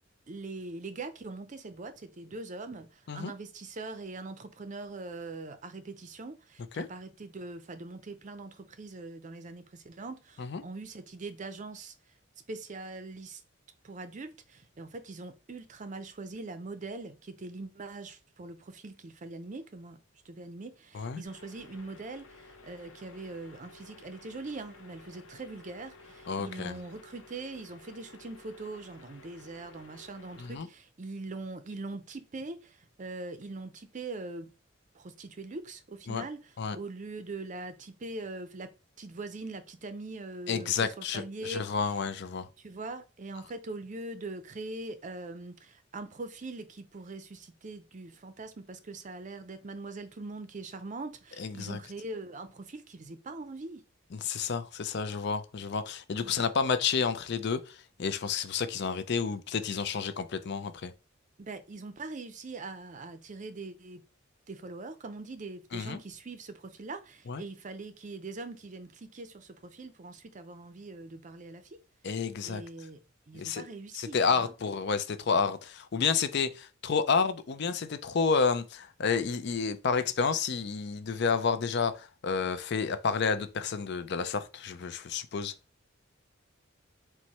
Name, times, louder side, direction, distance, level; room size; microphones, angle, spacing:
voice 1, 0.3-11.9 12.5-13.4 13.8-20.0 20.2-34.5 34.9-41.6 42.6-53.8 56.2-56.4 61.4-64.0 64.5-71.8 72.4-73.0 73.3-74.5, right 3 dB, 40° right, 0.5 m, -42 dB
sound 1, 21.2-30.6, left 2 dB, 75° left, 0.8 m, -54 dB
voice 2, 26.3-26.8 30.4-30.7 36.1-36.2 36.6-36.8 40.5-42.5 51.4-51.8 54.1-60.9 65.7-66.0 67.3-67.4 72.0-72.6 73.3-73.6 73.9-85.5, left 5 dB, 55° left, 0.5 m, -30 dB
4.6 x 2.2 x 4.1 m
head